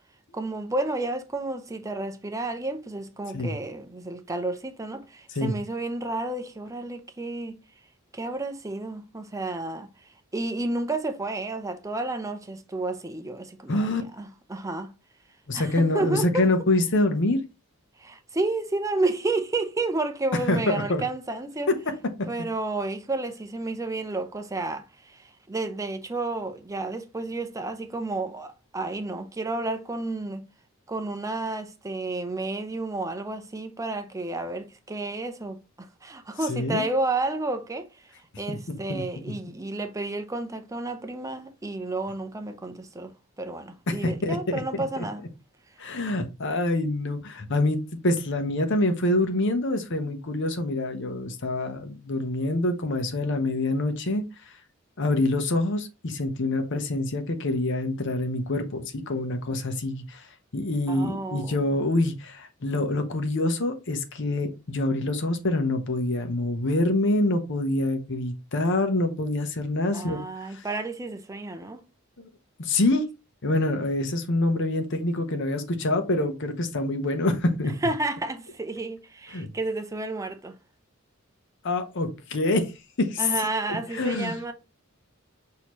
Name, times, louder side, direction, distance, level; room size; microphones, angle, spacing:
voice 1, 0.3-7.6 8.1-14.9 15.5-16.5 18.0-21.7 22.3-30.5 30.9-43.1 43.4-45.2 60.9-61.8 69.9-71.8 77.8-80.6 83.2-84.5, right 2 dB, 15° right, 0.5 m, -31 dB
voice 2, 13.7-14.0 15.5-17.4 20.5-21.0 21.7-21.8 22.2-22.3 36.5-36.8 38.5-39.0 43.9-45.0 45.8-47.8 48.0-54.5 55.0-60.3 60.5-70.2 70.5-70.6 72.2-72.3 72.6-73.0 73.4-77.7 79.3-79.5 81.6-82.7 83.0-83.3 83.7-84.4, left 2 dB, 60° left, 0.8 m, -26 dB
6.3 x 2.8 x 3.0 m
head